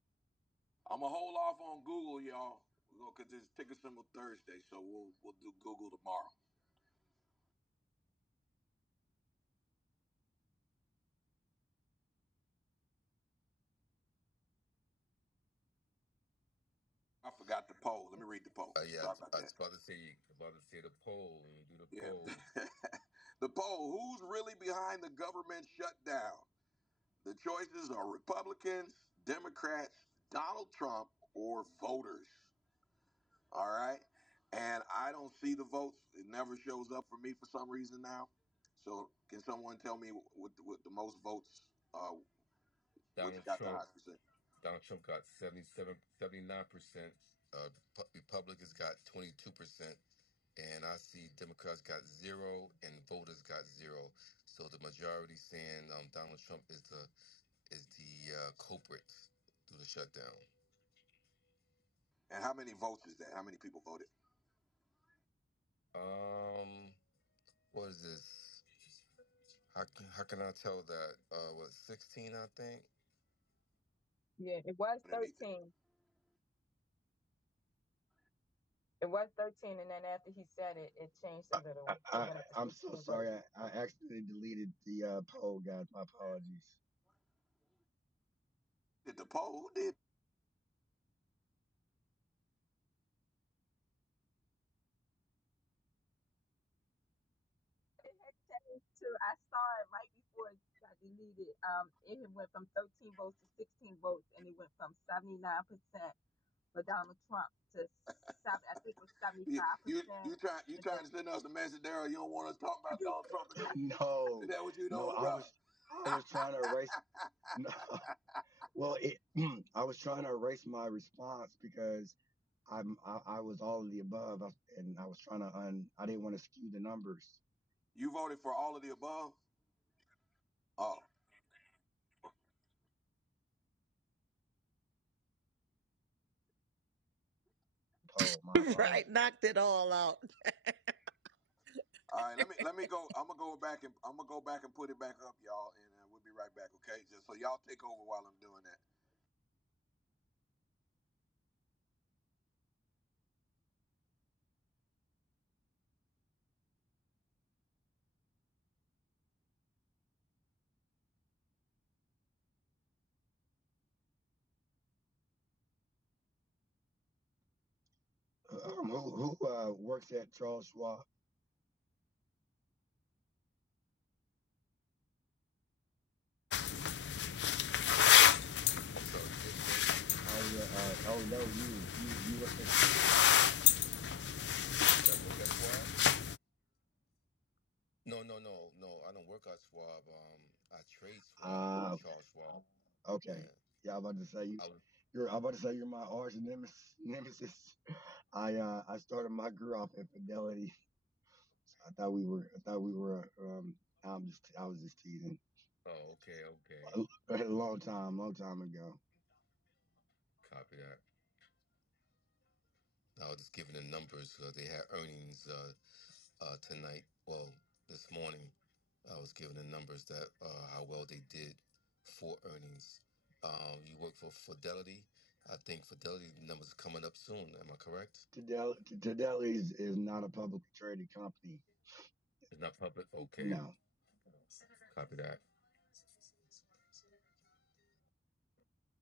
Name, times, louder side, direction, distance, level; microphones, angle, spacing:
voice 1, 0.9-2.6 2.9-6.3 17.2-18.7 19.0-19.5 21.9-26.4 27.2-30.0 30.3-31.1 31.3-32.5 33.5-38.3 38.8-41.6 41.9-42.2 43.2-44.2 62.3-64.1 75.1-75.3 89.1-89.9 108.3-108.4 109.5-113.7 114.4-115.5 115.8-118.7 128.0-129.3 130.8-131.1 131.5-131.7 132.2-132.3 142.1-148.8, equal, ahead, 4.0 m, -45 dB
voice 2, 18.7-22.4 43.2-43.8 44.6-47.2 47.5-50.0 50.6-57.4 57.7-59.3 59.7-60.5 65.9-67.0 67.7-72.9 178.6-179.9 185.0-185.9 188.0-191.7 192.0-192.8 193.3-193.5 194.6-194.8 205.8-207.0 209.1-209.4 210.4-211.0 211.4-211.5 213.2-217.6 217.9-218.5 219.0-221.6 222.0-223.0 223.4-228.2 232.5-233.6 234.2-235.4 235.9-237.2, left 3 dB, 65° left, 6.1 m, -48 dB
voice 3, 74.4-75.7 79.0-81.9 82.3-82.4 82.9-83.2 98.0-100.1 100.4-100.6 100.8-103.3 103.8-106.1 106.7-107.5 107.7-107.9 108.4-108.9 109.2-109.8 110.1-110.3 110.9-111.0 113.0-113.1 113.6-113.7, left 3 dB, 20° left, 0.4 m, -43 dB
voice 4, 81.5-86.7 113.6-114.5 114.9-115.5 115.9-116.9 117.6-118.1 118.8-122.1 122.7-127.4 138.1-138.9 168.4-171.0 180.3-182.7 191.4-192.0 193.0-193.5 193.8-194.6 195.1-200.8 201.3-201.4 201.8-203.7 204.0-205.4 206.8-209.0 228.4-231.6 231.8-232.1 233.4-233.7, right 1 dB, 20° right, 1.0 m, -42 dB
voice 5, 138.2-140.2 140.4-140.9 141.7-141.8, right 6 dB, 80° right, 0.5 m, -33 dB
sound 1, 176.5-186.4, left 10 dB, 85° left, 0.6 m, -31 dB
head